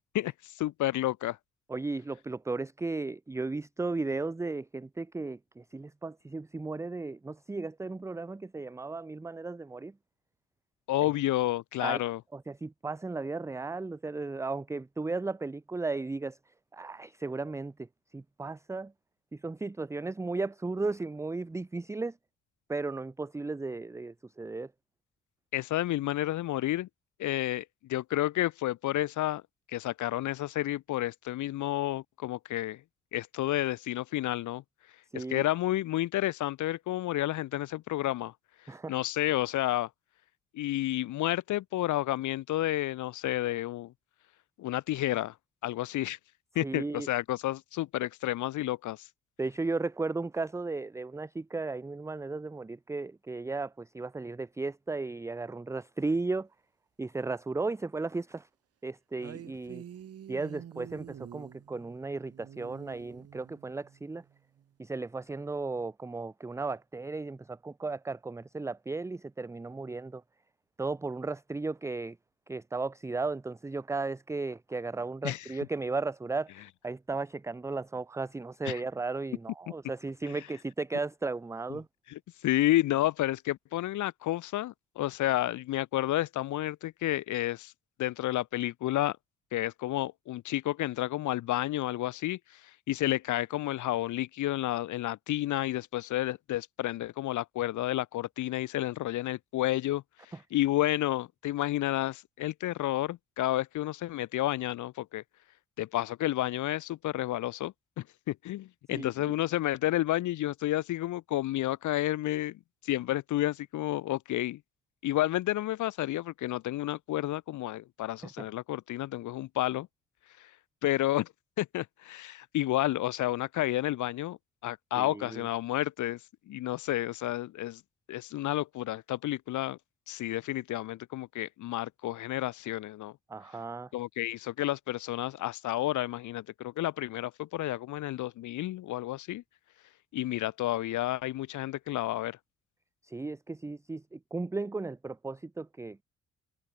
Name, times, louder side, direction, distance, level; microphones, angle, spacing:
voice 1, 0.1-1.4 10.9-12.2 25.5-26.9 27.2-29.4 29.7-32.8 33.1-34.6 35.1-38.3 38.9-39.9 40.5-43.9 44.6-45.3 45.6-46.2 46.5-49.1 75.2-75.5 78.7-78.8 80.3-80.4 82.1-87.7 88.0-89.2 89.5-92.6 92.9-100.0 100.5-105.2 105.8-114.6 115.0-119.9 120.4-120.5 120.8-121.3 121.6-126.2 126.5-127.8 128.1-129.8 130.1-133.1 133.9-139.4 140.1-142.4, left 15 dB, 80° left, 1.1 m, -31 dB
voice 2, 1.7-9.9 11.8-12.0 12.3-16.4 16.7-17.9 18.1-18.9 19.3-22.1 22.7-24.7 35.1-35.4 38.7-38.9 46.6-47.1 49.4-56.5 57.0-58.5 58.8-59.8 60.3-64.2 64.8-70.2 70.8-72.2 72.5-81.9 108.9-109.3 125.0-125.5 133.3-133.9 143.0-146.0, right 3 dB, 10° right, 0.5 m, -35 dB
sound 1, 59.2-64.7, right 9 dB, 50° right, 1.3 m, -48 dB
cardioid pair, 90°, 30 cm